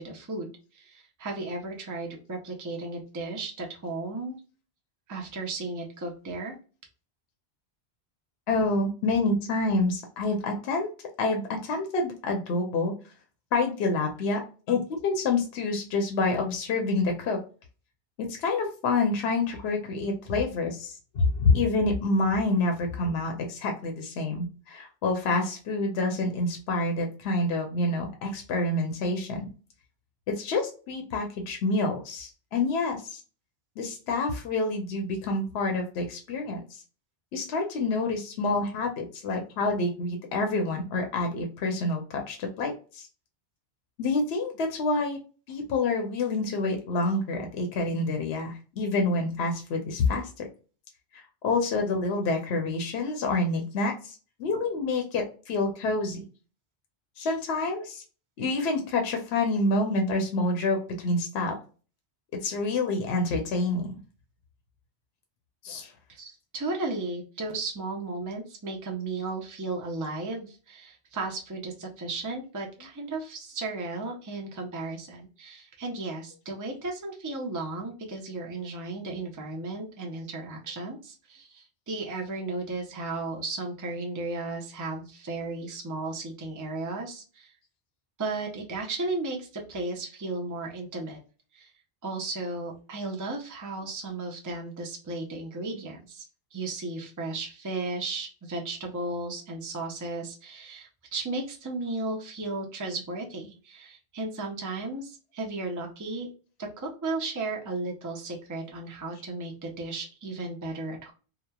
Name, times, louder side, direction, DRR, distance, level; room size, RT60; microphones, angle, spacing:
voice 1, 0.0-4.3 5.1-6.5 66.1-87.5 88.2-91.2 91.5-91.7 92.0-96.2 96.5-106.3 106.6-111.1, right 3 dB, 25° right, 0 dB, 0.4 m, -35 dB
voice 2, 8.5-10.9 11.2-12.9 13.5-14.4 14.7-17.4 18.2-29.4 30.3-33.2 33.8-36.8 37.3-43.1 44.0-45.2 45.5-50.3 51.1-56.2 57.2-58.0 58.4-61.6 62.3-64.0 65.6-65.9, left 3 dB, 80° left, 3 dB, 0.8 m, -27 dB
2.9 x 2.1 x 2.2 m, 0.35 s
omnidirectional pair, 1.1 m